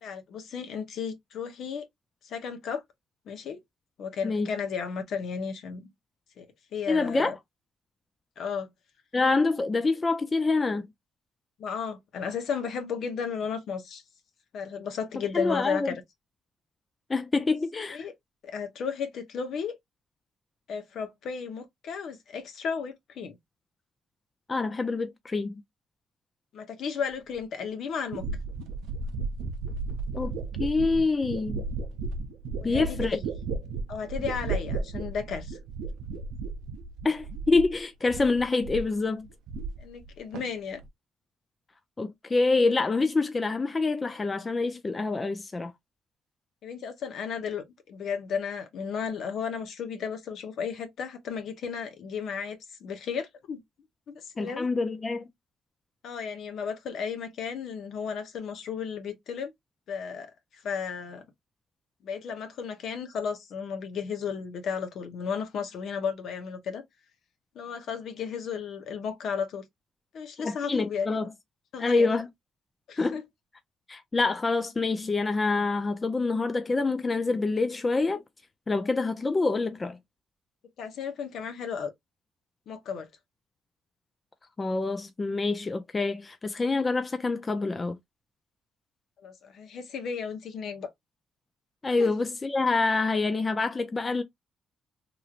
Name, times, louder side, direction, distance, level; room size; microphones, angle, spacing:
voice 1, 0.0-1.9 2.2-2.8 3.3-3.6 4.0-5.9 6.4-6.5 6.7-7.3 8.4-8.7 11.6-14.0 14.5-15.9 17.9-18.1 18.4-19.7 20.7-23.4 26.5-28.2 32.6-33.2 33.9-35.6 39.8-40.8 46.6-53.6 54.1-54.7 56.0-59.5 59.9-61.2 62.0-66.8 67.5-69.6 70.1-71.1 71.7-72.1 72.9-73.2 80.8-81.9 82.7-83.1 89.2-90.9 92.0-92.1, left 6 dB, 70° left, 0.8 m, -34 dB
voice 2, 6.9-7.3 9.1-10.9 15.3-15.9 17.1-18.1 24.5-25.6 30.1-30.3 30.6-31.6 32.6-33.2 37.0-39.3 42.0-45.7 54.4-55.3 70.4-71.3 71.8-72.3 73.0-73.2 73.9-78.2 78.7-80.0 84.6-88.0 91.8-94.2, left 3 dB, 25° left, 0.4 m, -26 dB
sound 1, 27.4-27.5 28.1-37.8 38.1-38.9 39.2-40.1 40.3-40.9, right 4 dB, 85° right, 0.4 m, -34 dB
3.0 x 2.7 x 2.4 m
cardioid pair, 90°, 0 cm